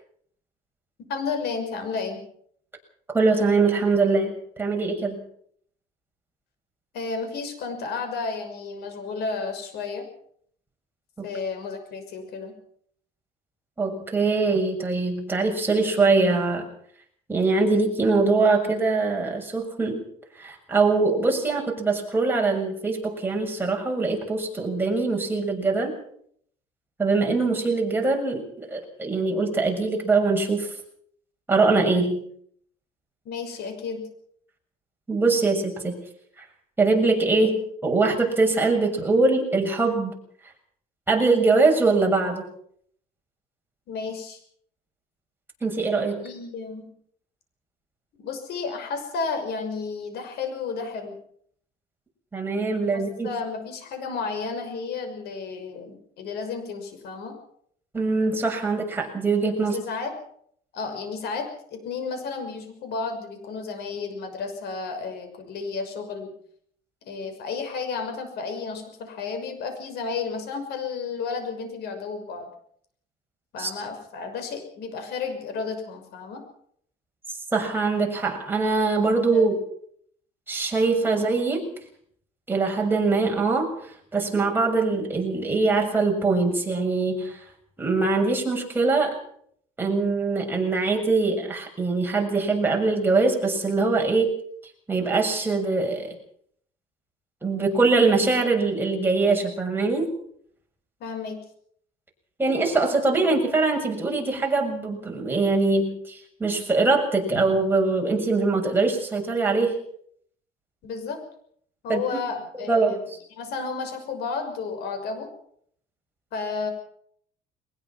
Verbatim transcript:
الحمد لله، انت عامله ايه؟ كله تمام الحمد لله. تعملي ايه كده؟ آه مفيش، كنت قاعده يعني مشغوله شويه اوكي. في مذاكرتي وكده. اوكي طيب تعالي افصلي شوية. يعني عندي ليكي موضوع كده سخن. او بصي انا كنت بسكرول على الفيسبوك يعني الصراحة ولقيت بوست قدامي مثير للجدل. فبما انه مثير للجدل يعني قلت اجيلك بقى ونشوف آرائنا ايه. ماشي اكيد. بصي يا ستي، كاتبلك ايه؟ واحدة بتسأل بتقول الحب قبل الجواز ولا بعده؟ ماشي. انتي ايه رأيك؟ في- بصي حاسه يعني ده حلو وده حلو. تمام لذيذ. حاسه مفيش حاجه معينه هي اللي اللي لازم تمشي، فاهمه؟ امم صح عندك حق، دي وجهة اصل نظر. ساعات، اه يعني ساعات اتنين مثلا بيشوفوا بعض، بيكونوا زمايل مدرسه، آه كليه، شغل، إيه، في اي حاجه عامه، في اي نشاط في الحياه بيبقى فيه زمايل مثلا، فالولد والبنت بيعجبوا ببعض، فاهمه؟ فده شيء بيبقى خارج ارادتهم، فاهمه؟ صح عندك حق، انا برضو شايفة زيك الى حد ما. اه بس مع بعض ال ال- ايه عارفة البوينتس يعني. ما عنديش مشكلة ان ان عادي ح- يعني حد يحب قبل الجواز، بس اللي هو ايه، ما يبقاش ب- بكل المشاعر ال- الجياشة، فاهماني؟ فاهمك. يعني قشطة، اصل طبيعي انت فعلا انت بتقولي دي حاجة ب... ب... يعني مش في ارادتك، او ب... ب... انت ما تقدريش تسيطري عليه. بالظبط. هو فدي آه، غلط. يعني مثلا هما شافوا بعض واعجبوا،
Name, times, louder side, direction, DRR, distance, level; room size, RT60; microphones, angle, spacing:
voice 1, 1.1-2.2 6.9-10.0 11.2-12.5 33.2-34.1 43.9-44.4 46.2-46.9 48.2-51.1 52.9-57.3 59.6-60.1 60.7-66.3 67.1-72.5 73.5-76.4 79.3-79.5 81.0-81.1 101.0-101.4 103.2-103.4 110.8-111.2 111.8-113.0 113.4-115.3 116.3-116.7, left 4 dB, 75° left, 7 dB, 6.0 m, -32 dB
voice 2, 3.1-5.2 11.2-11.3 13.8-16.6 17.3-20.0 20.4-25.9 27.0-30.7 31.5-32.2 35.1-36.0 36.4-36.5 36.8-40.1 41.1-42.5 45.6-46.3 52.3-53.3 57.9-59.8 73.6-73.7 77.5-79.6 80.5-81.7 82.5-87.4 87.8-89.2 89.8-94.3 94.9-96.2 97.4-100.1 102.4-109.8 111.9-112.2 112.7-113.0, right 3 dB, 10° right, 0 dB, 7.0 m, -23 dB
22.0 x 20.5 x 5.9 m, 0.65 s
cardioid pair, 110°, 17 cm